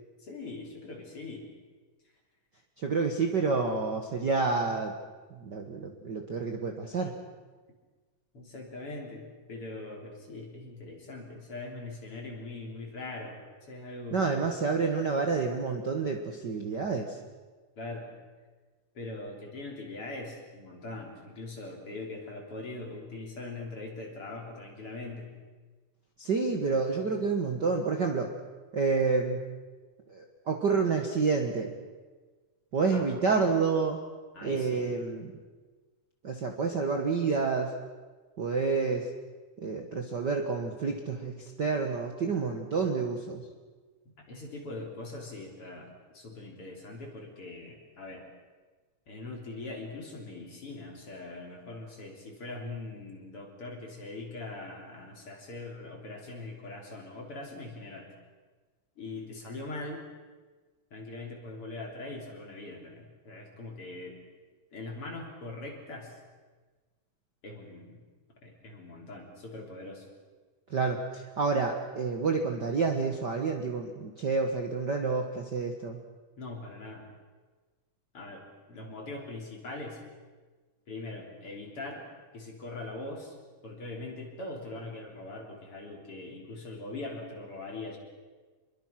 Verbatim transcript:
Sí, yo creo que sí. Yo creo que sí, pero sería lo, lo- lo peor que te puede pasar. Exactamente, pero, pero sí, es interesante, o sea, es un escenario muy, muy raro, o sea, es No, algo, además se abren una vara de un montón de posibilidades. claro, pero que tiene utilidades un montón, incluso te digo que hasta lo podría utilizar en una entrevista de trabajo tranquilamente. Sí, pero yo creo que hay un montón. Por ejemplo, eh, ocurre un accidente. Podés evitarlo. Ahí sí, eh, o sea, podés salvar vidas. Podés eh, resolver conflictos externos. Tiene un montón de usos. ese tipo de cosas sí está súper interesante porque, a ver, en una utilidad, incluso en medicina, o sea, a lo mejor, no sé, si fueras un doctor que se dedica a, no sé, a hacer operaciones de corazón o operaciones en general, y te salió mal, tranquilamente puedes volver atrás y salvar una vida, ¿entendés? O sea, es como que en las manos correctas es un, es un montón, súper poderoso. Claro. Ahora, eh, ¿vos le contarías de eso a alguien? Tipo, che, o sea, que tengo un reloj que hace esto. No, para nada. A ver, los motivos principales, primero, evitar que se corra la voz, porque obviamente todos te lo van a querer robar, porque es algo que incluso el gobierno te lo robaría.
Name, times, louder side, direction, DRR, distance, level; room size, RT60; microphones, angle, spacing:
voice 1, 0.2-1.4 8.3-13.4 13.6-14.4 17.8-18.1 18.9-25.3 32.9-33.1 34.3-34.9 44.3-48.2 49.1-58.1 59.0-60.0 60.9-64.2 64.7-66.2 67.4-68.0 68.4-70.1 76.4-77.0 78.1-80.0 80.9-82.1 82.3-83.4 83.6-88.0, left 2 dB, 40° left, 0 dB, 4.5 m, -41 dB
voice 2, 2.8-4.9 5.3-7.1 14.1-17.2 26.2-28.3 28.7-29.4 30.1-31.7 32.7-34.0 34.4-35.3 36.2-37.7 38.4-39.1 39.6-43.4 70.7-76.0, right 4 dB, 45° right, 3 dB, 1.6 m, -29 dB
26.5 x 22.5 x 5.9 m, 1.4 s
omnidirectional pair, 3.7 m